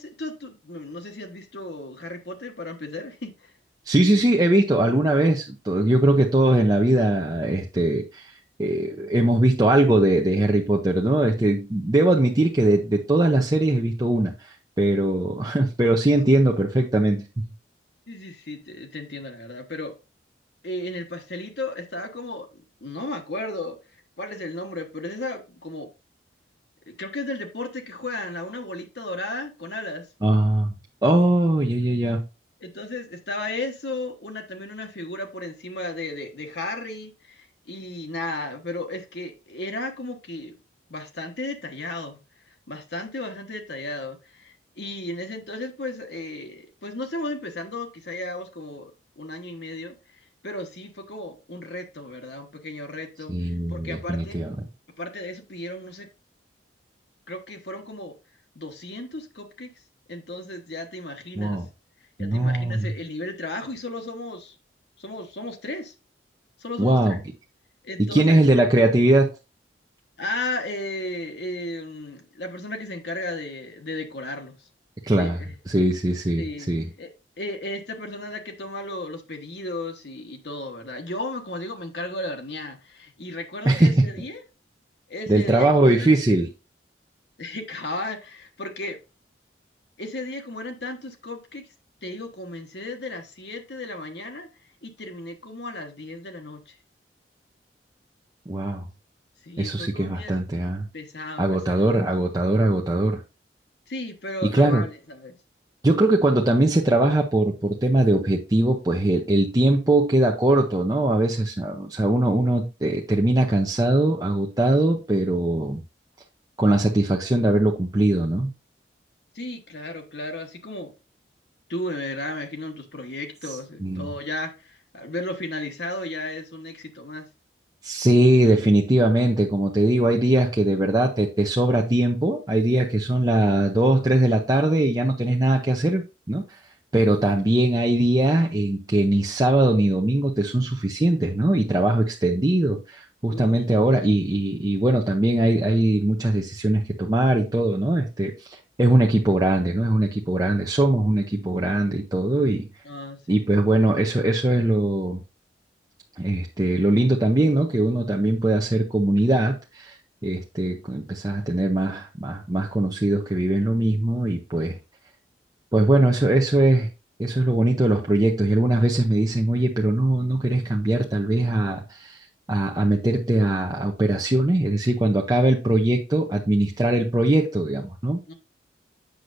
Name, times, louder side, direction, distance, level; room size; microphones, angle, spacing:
voice 1, 0.0-3.5 18.1-19.9 20.6-23.8 24.2-25.9 26.9-30.1 32.6-40.6 40.9-42.2 42.7-49.9 50.4-53.3 53.7-54.4 55.0-56.1 57.3-58.1 58.5-59.7 60.1-61.6 62.2-64.5 65.0-65.9 66.6-67.2 67.8-68.4 70.2-74.6 75.2-75.5 76.4-76.7 77.0-77.1 77.4-84.4 85.1-86.1 87.4-89.0 90.0-91.6 92.0-94.5 94.8-96.7 99.4-100.4 100.9-101.9 103.9-105.3 119.3-120.9 121.7-127.3 143.3-143.8 152.8-153.4 178.3-178.4, left 2 dB, 70° left, 1.4 m, -34 dB
voice 2, 3.9-8.3 8.6-17.3 30.2-30.7 31.0-32.2 53.3-54.6 61.4-61.7 62.2-62.9 66.8-67.2 68.0-69.3 75.1-75.4 75.7-76.9 83.6-84.1 85.3-86.5 98.5-98.8 99.6-100.9 101.4-103.2 104.4-104.8 105.8-115.8 116.6-118.5 123.8-124.1 127.8-136.4 136.9-152.7 153.3-155.2 156.2-160.0 160.2-164.8 165.7-166.9 167.2-172.2 172.5-178.3, right 1 dB, 20° right, 0.6 m, -21 dB
7.9 x 6.4 x 2.6 m
head